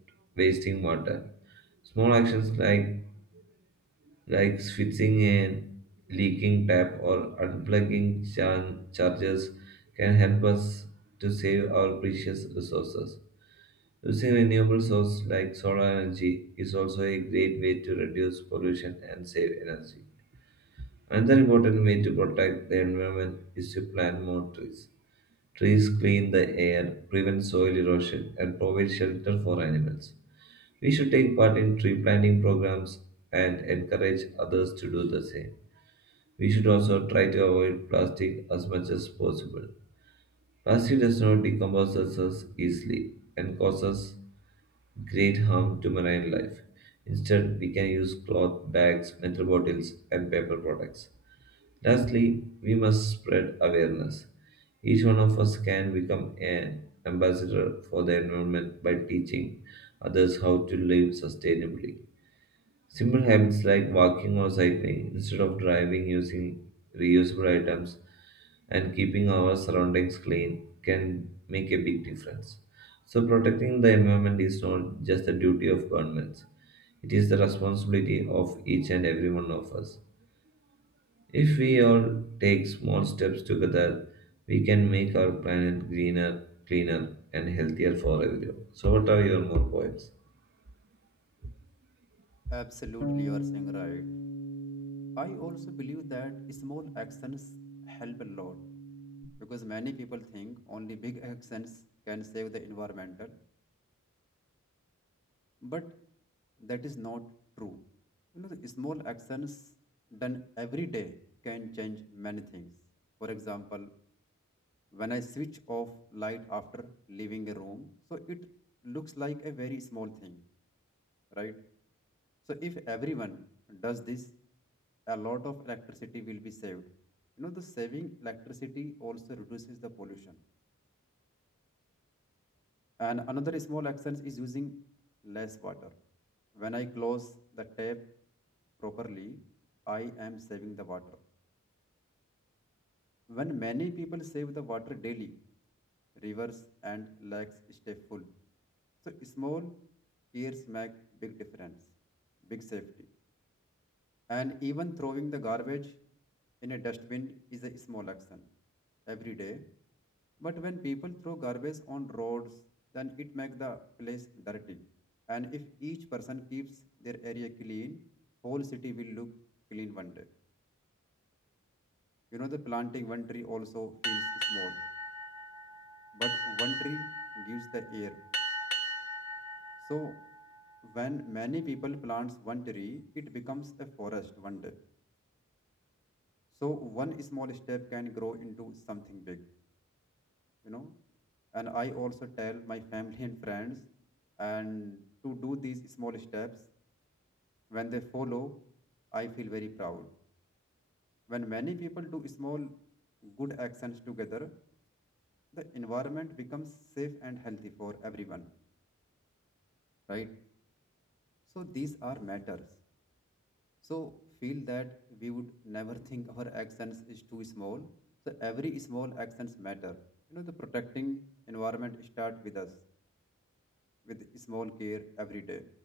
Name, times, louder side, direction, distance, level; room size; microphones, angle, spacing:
voice 1, 0.4-1.3 2.0-3.0 4.3-5.6 6.1-9.6 10.0-10.9 11.2-13.2 14.0-19.9 21.1-24.8 25.6-30.1 30.8-33.0 33.3-35.5 36.4-39.7 40.7-44.1 45.0-46.6 47.1-51.0 51.8-54.2 54.8-62.0 62.9-66.6 66.9-67.9 68.7-70.6 70.8-72.5 73.1-76.3 77.0-79.9 81.3-84.1 84.5-86.4 86.7-90.0, right 4 dB, 45° right, 0.6 m, -26 dB
voice 2, 92.5-94.0 95.2-97.4 97.9-98.6 99.4-101.8 102.1-103.4 105.6-105.8 106.6-107.2 107.6-107.8 108.3-109.6 110.1-111.1 111.4-112.7 113.2-113.9 114.9-118.4 118.8-120.4 121.3-121.5 122.6-123.4 123.7-124.3 125.1-126.8 127.4-130.4 133.0-134.7 135.2-135.9 136.5-138.0 138.8-139.4 139.9-141.0 143.3-145.3 146.2-148.3 149.2-149.7 150.3-150.9 151.2-151.7 152.5-152.8 154.3-155.9 156.6-158.4 159.1-159.6 160.4-162.5 162.9-164.8 165.3-166.6 167.0-168.0 168.4-169.3 169.7-170.2 172.3-174.7 176.1-177.1 177.3-178.2 179.9-180.1 180.8-184.7 186.6-189.4 190.6-190.9 191.5-193.8 194.4-196.5 197.7-198.5 199.1-200.1 201.3-202.7 203.2-204.5 205.5-206.7 207.0-208.5 210.1-210.3 211.5-212.6 213.9-214.1 214.4-217.9 218.3-220.0 220.3-221.2 221.5-222.7 224.1-225.7, equal, 15° left, 1.3 m, -39 dB
Bass guitar, 93.0-99.3, equal, 55° left, 2.1 m, -38 dB
Boat Water vehicle, 174.0-181.1, right 1 dB, 80° left, 1.5 m, -37 dB
19.5 x 6.9 x 9.8 m
head